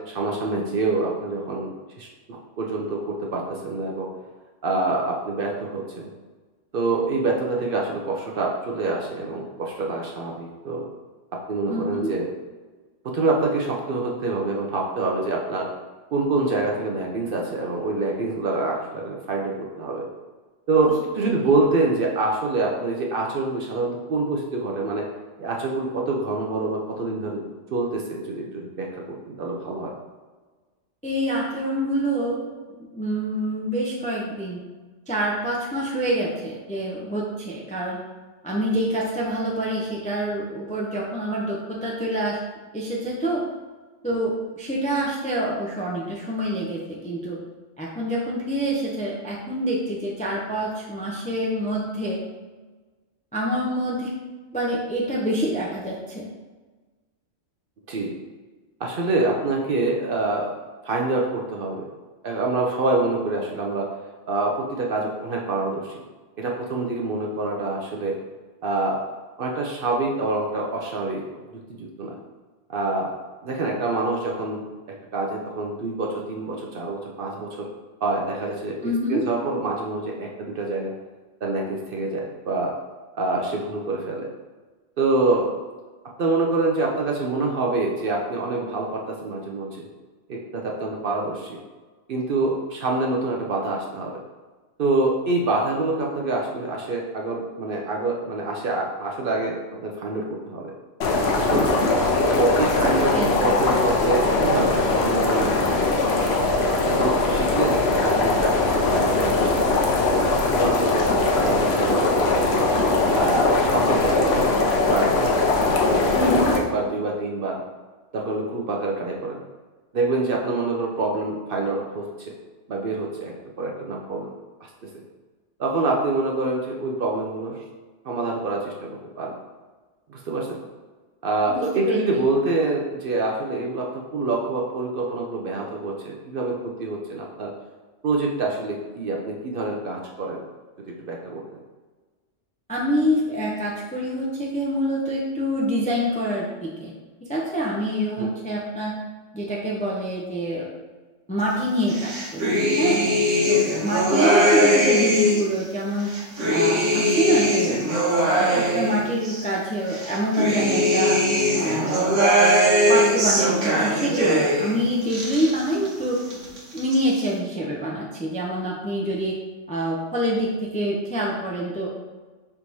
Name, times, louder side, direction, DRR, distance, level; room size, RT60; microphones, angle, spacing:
voice 1, 0.0-1.7 2.0-4.1 4.6-6.1 6.7-10.9 11.5-12.3 13.0-15.7 16.1-20.1 20.7-25.1 25.4-27.4 27.7-29.9 44.1-44.2 57.9-58.1 58.8-60.5 60.8-61.9 62.2-63.9 64.3-65.9 66.4-68.2 68.6-69.0 69.4-72.2 72.7-73.1 73.4-74.6 74.9-77.7 78.0-80.9 81.4-82.7 83.1-84.3 85.0-85.5 86.2-89.8 90.3-91.6 92.1-94.1 94.8-100.7 101.5-101.8 102.3-105.7 106.7-109.9 110.4-111.0 111.4-112.7 113.1-115.3 115.8-117.6 118.1-119.4 119.9-122.3 122.7-124.3 124.6-125.0 125.6-127.6 128.0-129.4 130.1-130.6 131.2-137.5 138.0-140.4 140.9-141.4 148.2-148.3, right 2 dB, 60° right, -1 dB, 0.7 m, -26 dB
voice 2, 11.7-12.1 20.8-21.3 31.0-32.6 32.9-34.6 35.1-38.0 38.4-42.4 42.7-43.4 44.0-47.4 47.8-52.2 53.3-54.1 54.5-56.3 78.8-79.2 102.8-103.3 116.1-116.5 131.5-132.2 142.7-146.9 147.3-149.0 149.3-150.6 151.3-152.5 152.8-153.1 153.4-156.1 156.5-157.8 158.5-161.2 161.5-162.2 162.9-166.2 166.7-169.3 169.7-171.9, equal, 10° left, -4 dB, 0.3 m, -26 dB
sound 1, 101.0-116.6, left 2 dB, 65° left, 0.9 m, -21 dB
sound 2, 151.9-155.5 156.0-159.4 159.9-164.7 165.0-165.9 166.2-166.9, equal, 85° right, 1.2 m, -21 dB
3.5 x 2.7 x 4.5 m, 1.3 s
omnidirectional pair, 1.2 m